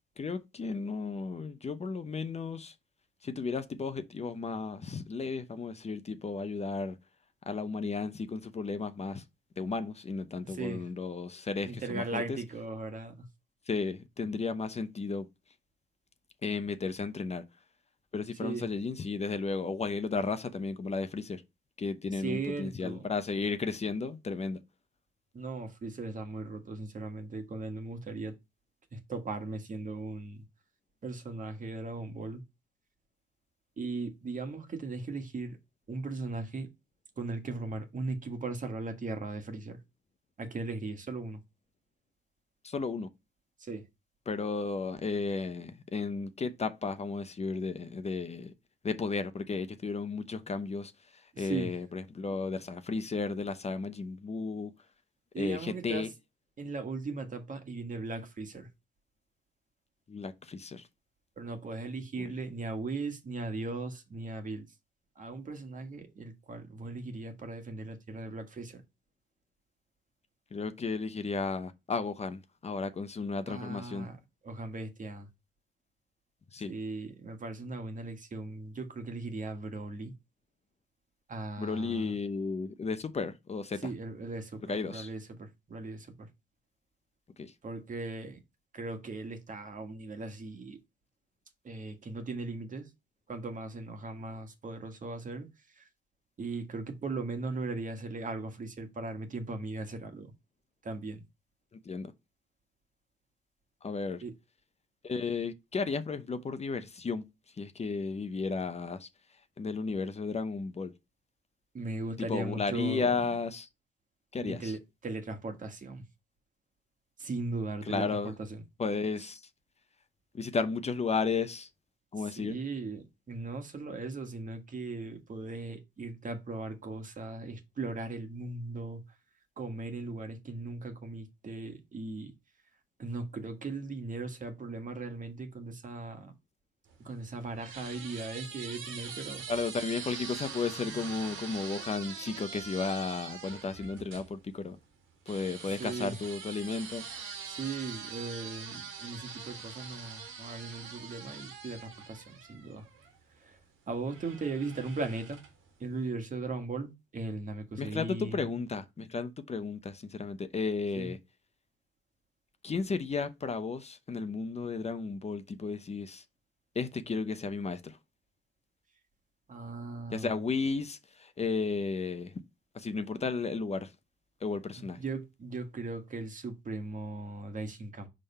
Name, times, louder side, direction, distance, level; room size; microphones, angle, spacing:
voice 1, 0.2-2.7 3.2-7.0 7.5-9.2 9.6-12.4 13.7-15.3 16.4-17.4 18.1-21.4 21.8-24.6 42.6-43.1 44.3-48.5 48.8-50.9 51.4-54.7 55.4-56.1 60.1-60.9 70.5-74.1 76.5-76.7 81.6-83.8 84.7-85.1 87.4-87.5 101.7-102.1 103.8-104.2 105.0-107.3 107.6-109.1 109.6-110.9 112.2-113.7 114.3-114.7 117.9-118.3 118.8-119.4 120.3-121.7 122.1-122.6 139.5-144.8 145.3-147.0 157.8-161.2 162.6-166.2 166.7-168.0 170.1-172.3 172.7-173.9 174.4-175.0, left 4 dB, 35° left, 0.8 m, -34 dB
voice 2, 10.4-10.9 11.6-13.3 18.4-18.7 22.1-23.1 25.3-28.3 28.9-30.4 31.0-32.4 33.8-35.6 35.9-36.7 37.2-39.8 40.4-41.4 43.6-43.8 51.3-51.7 55.3-56.1 56.6-58.7 61.4-64.7 65.1-68.8 73.5-75.3 76.7-80.1 81.3-82.1 83.8-86.3 87.6-88.4 88.7-90.8 91.6-92.9 93.3-95.9 96.4-100.3 100.8-101.2 104.2-104.3 111.7-113.2 114.5-116.0 117.2-118.6 122.2-129.0 129.6-132.3 133.0-136.3 137.0-139.4 145.6-146.2 147.5-152.8 153.3-153.6 153.9-155.4 155.8-158.5 161.0-161.1 169.5-170.4 174.8-178.1, right 3 dB, 40° right, 1.7 m, -38 dB
sound 1, 136.9-144.3 145.3-153.2 154.1-155.7, right 6 dB, 90° right, 1.9 m, -44 dB
5.2 x 3.7 x 5.4 m
cardioid pair, 90°, 20 cm